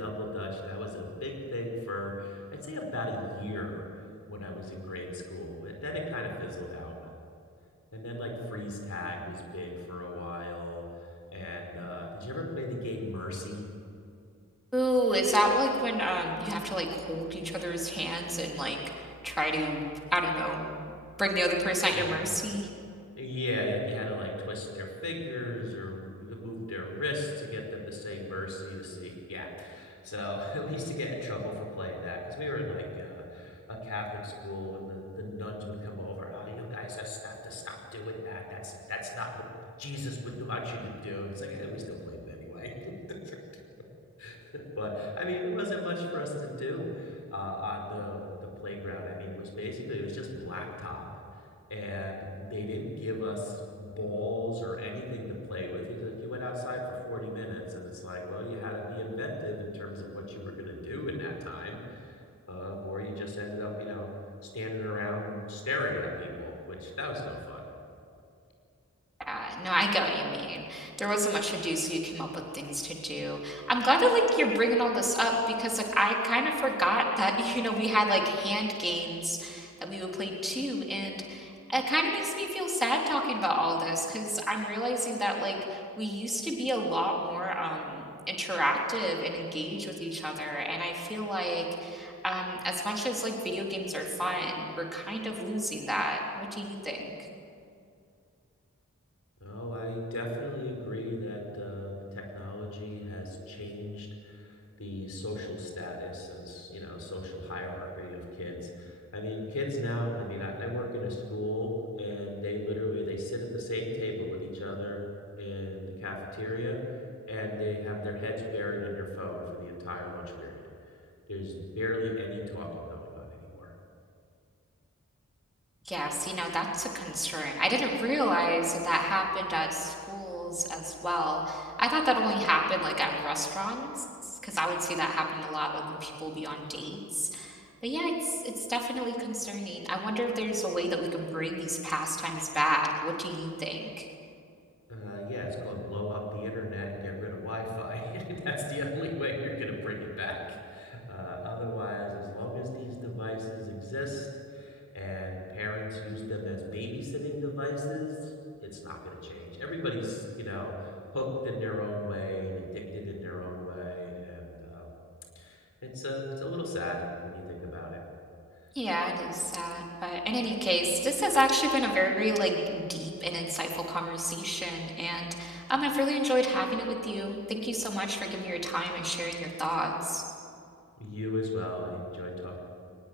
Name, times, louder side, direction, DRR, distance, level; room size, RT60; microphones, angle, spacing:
voice 1, 0.0-3.9 4.3-7.1 7.9-13.6 21.9-22.1 23.2-39.4 39.8-42.9 43.3-43.4 44.2-48.2 48.6-51.1 51.7-62.2 62.5-64.1 64.4-67.7 99.4-115.0 115.4-116.8 117.3-120.6 121.3-123.7 144.9-158.3 158.6-164.9 165.4-168.0 181.0-182.6, left 1 dB, 85° left, 3 dB, 5.4 m, -36 dB
voice 2, 14.7-19.8 20.1-20.6 21.2-22.7 69.3-97.1 125.8-133.9 134.4-144.1 168.7-180.2, equal, ahead, -2 dB, 3.5 m, -30 dB
23.0 x 21.0 x 9.4 m, 2.4 s
head